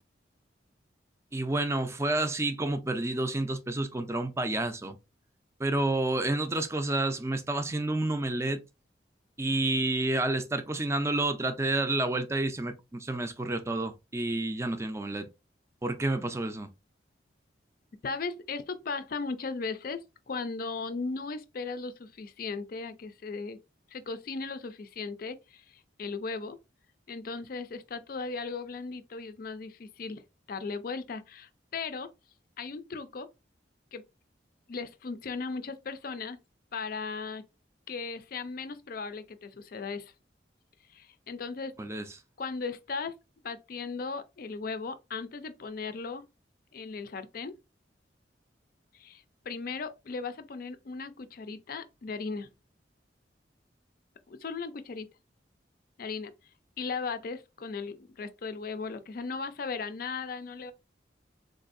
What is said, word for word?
Y bueno, fue así como perdí doscientos pesos contra un payaso. Pero en otras cosas me estaba haciendo un omelette y al estar cocinándolo traté de darle la vuelta y se me, se me escurrió todo y ya no tengo omelette. ¿Por qué me pasó eso? ¿Sabes? Esto pasa muchas veces cuando no esperas lo suficiente a que se, se cocine lo suficiente el huevo. Entonces está todavía algo blandito y es más difícil darle vuelta. Pero hay un truco que les funciona a muchas personas para que sea menos probable que te suceda eso. Entonces, ¿Cuál es? cuando estás batiendo el huevo, antes de ponerlo en el sartén, primero le vas a poner una cucharita de harina, solo una cucharita de harina, y la bates con el resto del huevo, lo que sea, no vas a ver a nada, no le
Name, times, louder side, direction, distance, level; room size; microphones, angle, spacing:
voice 1, 1.3-5.0 5.6-8.6 9.4-15.3 15.8-16.7 41.8-42.1, right 2 dB, 15° right, 0.4 m, -29 dB
voice 2, 18.0-23.6 23.9-26.6 27.1-32.1 32.6-33.3 33.9-34.0 34.7-36.4 36.7-37.4 37.9-40.1 40.8-41.8 42.4-43.2 43.4-46.3 46.7-47.6 48.9-52.5 54.3-55.1 56.0-60.7, left 4 dB, 50° left, 0.4 m, -37 dB
3.9 x 2.6 x 2.5 m
head